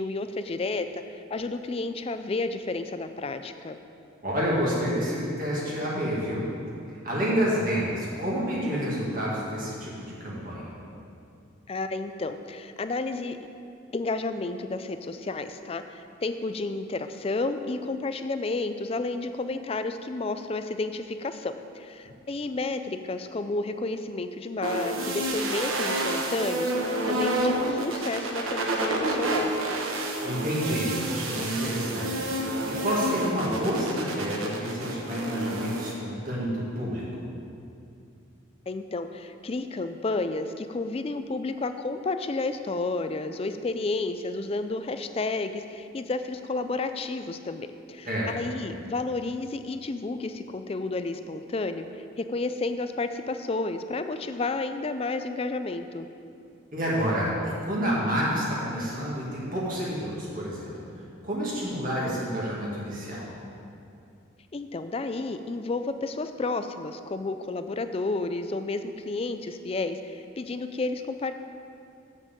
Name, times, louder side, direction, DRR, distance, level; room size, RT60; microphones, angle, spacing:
voice 1, 0.0-3.8 11.7-13.4 13.9-29.5 38.7-48.1 48.4-56.1 64.5-71.3, left 3 dB, 30° left, 9 dB, 0.3 m, -31 dB
voice 2, 4.2-6.5 6.9-10.7 30.2-37.3 48.0-48.5 56.7-60.7 61.2-63.3, equal, 40° right, -6 dB, 2.1 m, -29 dB
sound 1, 24.6-35.9, right 1 dB, 80° right, 1.1 m, -29 dB
7.5 x 6.4 x 7.3 m, 2.6 s
head